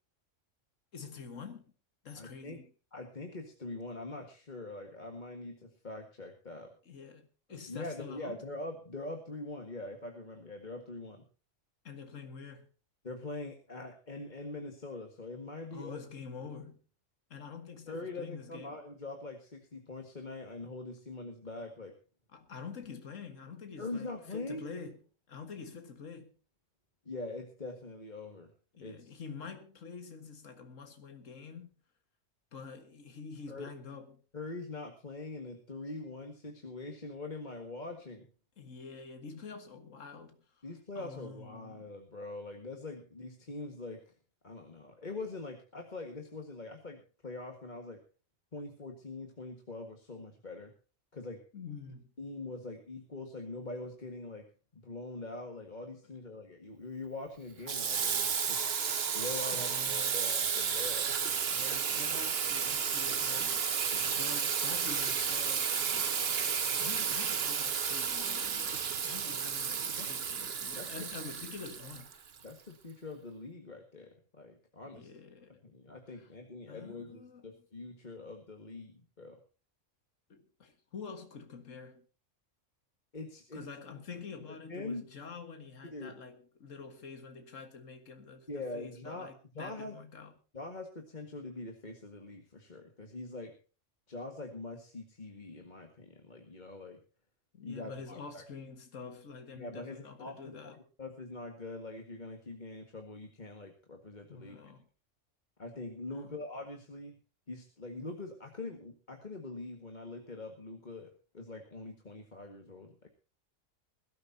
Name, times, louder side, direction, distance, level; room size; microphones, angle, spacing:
voice 1, 0.9-1.6 2.0-2.7 6.9-8.4 11.8-12.7 15.7-16.8 17.3-18.8 22.3-25.0 25.3-26.3 28.7-31.7 32.5-34.2 38.6-40.6 41.0-41.9 51.5-52.1 59.5-60.2 61.5-72.1 74.9-75.6 76.1-76.3 76.7-77.4 80.3-82.0 83.5-90.3 97.5-100.8 104.3-104.9 106.1-106.3, left 5 dB, 80° left, 2.0 m, -47 dB
voice 2, 2.2-2.6 2.9-6.7 7.7-11.2 13.0-16.0 17.9-21.9 23.8-24.7 27.1-28.5 28.8-29.1 33.5-33.7 34.3-38.3 40.6-44.1 44.4-48.0 48.5-50.7 51.1-51.4 52.2-54.5 54.7-58.7 59.1-61.1 63.9-64.2 70.0-70.1 70.8-71.1 72.4-75.1 75.6-79.4 83.1-83.6 84.6-85.1 85.8-86.1 88.5-90.0 90.5-93.5 94.1-97.0 97.6-98.4 99.5-104.6 105.6-107.2 107.5-113.1, left 2 dB, 35° left, 1.9 m, -43 dB
Water tap faucet / Sink (filling or washing), 57.7-72.4, right 7 dB, 55° right, 1.2 m, -32 dB
21.5 x 13.5 x 2.8 m
omnidirectional pair, 1.3 m